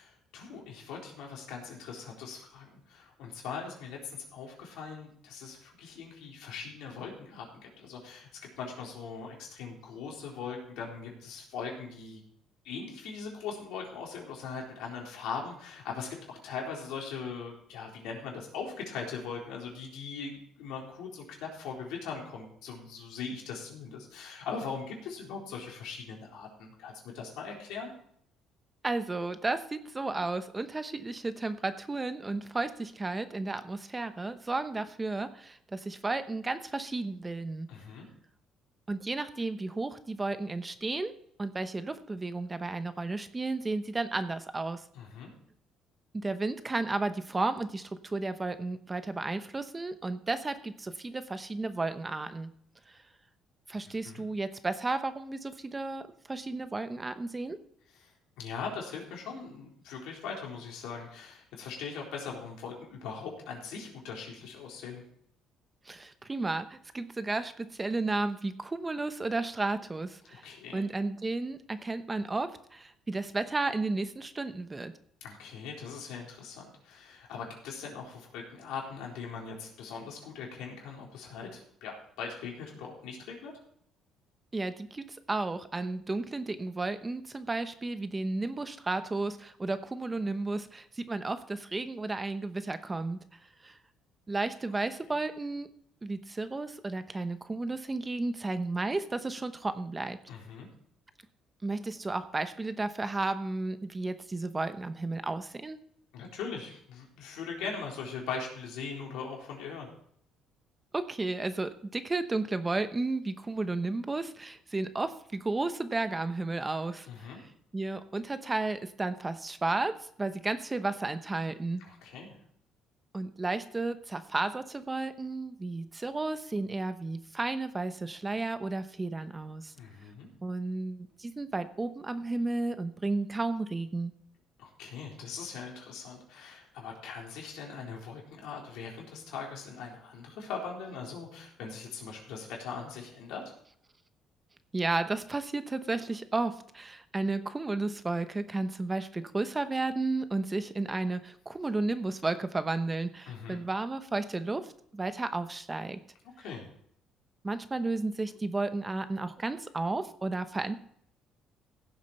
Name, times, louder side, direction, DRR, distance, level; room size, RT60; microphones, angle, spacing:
voice 1, 0.0-8.3 8.6-12.2 12.6-27.9 37.7-38.1 44.9-45.3 53.7-54.3 57.9-65.0 70.3-70.8 75.2-83.5 100.3-100.7 106.1-109.9 117.1-117.4 121.8-122.4 129.7-130.3 134.6-143.5 153.3-153.6 156.4-156.7, left 5 dB, 85° left, -1 dB, 4.0 m, -41 dB
voice 2, 28.8-37.7 38.9-41.1 41.4-44.8 46.1-52.5 53.7-57.6 65.9-70.5 70.7-74.9 84.5-93.2 93.6-93.8 94.3-95.7 96.0-100.2 101.6-105.8 110.9-117.1 117.7-121.8 123.1-129.7 130.4-134.1 144.7-154.7 154.9-156.0 157.4-160.8, right 3 dB, 15° right, 10 dB, 0.9 m, -33 dB
16.5 x 7.4 x 4.3 m, 0.66 s
cardioid pair, 130°, 0 cm